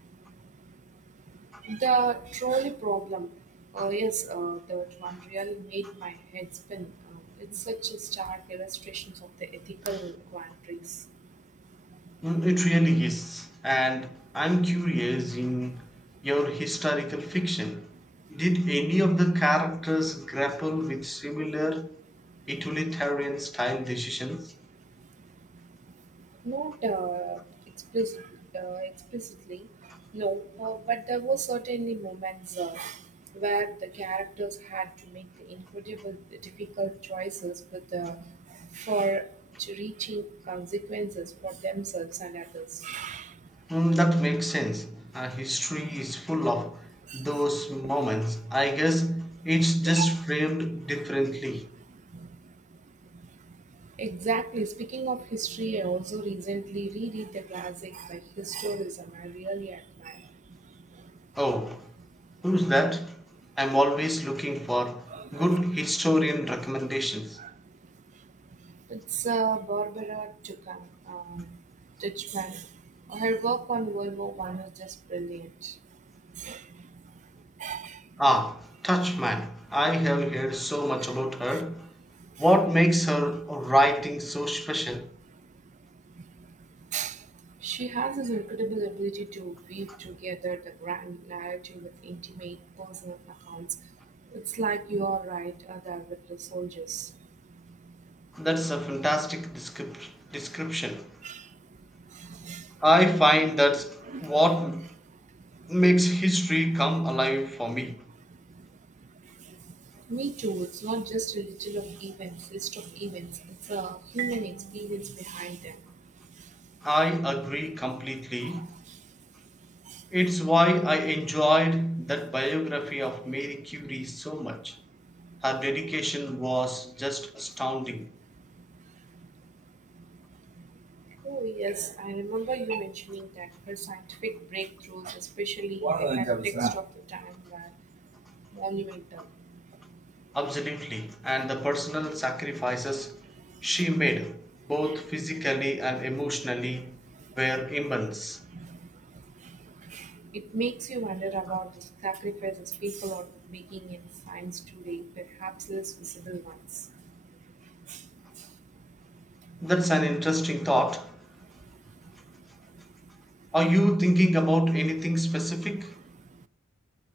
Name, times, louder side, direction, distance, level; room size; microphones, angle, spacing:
voice 1, 1.7-3.3 3.7-6.9 7.7-9.0 9.9-10.8 26.5-27.4 27.9-28.1 28.5-29.2 29.5-29.6 30.1-32.9 33.4-33.7 34.0-34.9 35.9-36.2 36.8-37.5 37.9-38.2 38.8-39.2 39.7-43.2 49.9-50.1 54.0-59.8 65.1-65.6 67.4-67.5 68.9-69.0 69.2-70.3 70.7-70.8 71.1-71.4 72.0-72.6 73.1-74.7 75.1-75.7 76.5-76.6 77.6-77.9 86.9-87.1 87.6-91.6 92.1-92.6 93.0-93.2 93.5-93.7 94.3-96.0 96.5-97.0 101.2-101.4 102.5-102.6 104.1-104.2 110.1-113.3 113.7-115.7 118.4-118.6 131.2-134.7 134.9-136.8 137.1-137.7 138.5-139.2 150.0-150.1 150.3-151.7 152.0-152.5 152.8-153.2 153.7-154.0 154.3-154.5 154.9-155.0 155.4-155.9 156.3-156.4, right 4 dB, 40° right, 0.5 m, -32 dB
voice 2, 12.2-15.9 16.2-17.9 18.3-21.9 22.5-24.5 43.7-46.8 47.1-51.7 61.4-61.8 62.4-63.2 63.6-65.1 65.3-67.4 78.2-81.9 82.4-85.1 98.4-101.2 102.8-105.0 105.7-108.0 116.8-118.8 120.1-124.8 125.4-128.1 140.3-143.2 143.6-144.4 144.7-147.0 147.4-148.4 159.6-161.2 163.5-166.0, equal, ahead, 0.9 m, -26 dB
Marimba xylophone, 114.2-116.8, right 9 dB, 65° right, 1.9 m, -42 dB
11.0 x 10.5 x 3.7 m
head